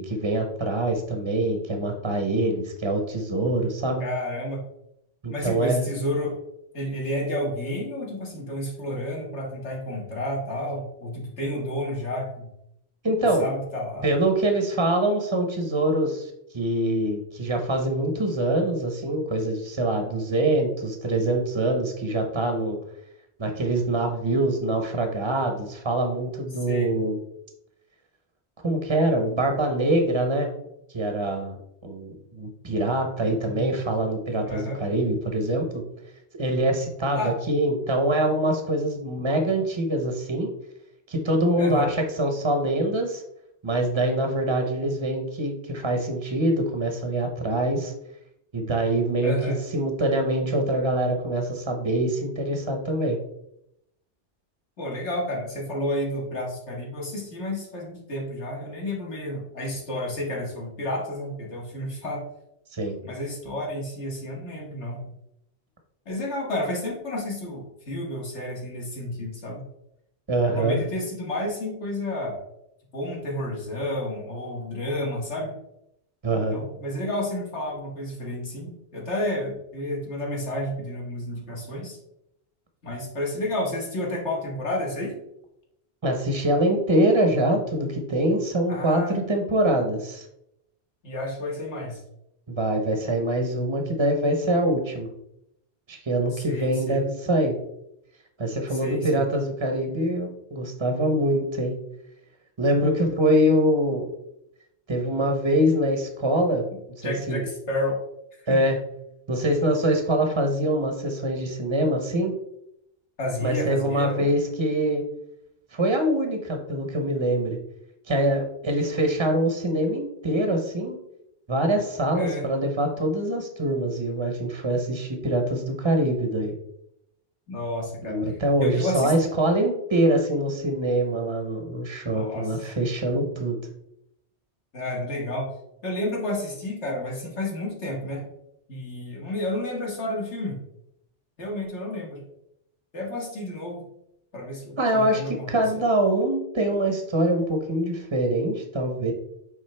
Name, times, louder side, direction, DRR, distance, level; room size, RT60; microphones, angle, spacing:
voice 1, 0.0-4.0 5.2-5.9 13.0-13.5 14.0-22.8 23.4-27.2 28.6-30.5 30.9-31.6 31.8-35.7 36.3-40.5 41.1-43.2 43.6-47.9 48.5-53.2 62.7-63.0 70.3-70.8 76.2-76.6 86.0-90.3 92.5-95.1 95.9-97.6 98.4-101.8 102.6-104.1 104.9-106.7 107.0-107.5 108.5-108.8 109.3-112.3 113.4-115.0 115.7-117.6 118.1-121.0 121.5-126.6 128.0-133.6 144.8-149.1, right 1 dB, 30° right, 4 dB, 0.8 m, -24 dB
voice 2, 4.0-4.6 5.3-6.4 6.7-12.5 13.4-14.1 26.7-26.9 33.2-33.7 34.5-34.8 37.2-37.3 41.6-41.9 49.2-49.6 54.8-62.2 63.0-65.0 66.1-69.6 70.5-72.4 72.9-75.5 76.5-82.0 82.8-85.1 88.7-89.1 91.0-92.0 96.3-97.0 98.7-99.3 107.0-108.0 108.5-108.6 113.2-114.3 122.1-122.5 127.5-128.2 128.6-129.1 132.1-132.6 134.7-135.5 135.8-138.3 138.7-140.6 141.4-142.2 142.9-143.8 144.3-145.6, left 1 dB, 75° left, -2 dB, 2.0 m, -31 dB
8.6 x 3.7 x 3.3 m, 0.79 s
omnidirectional pair, 1.2 m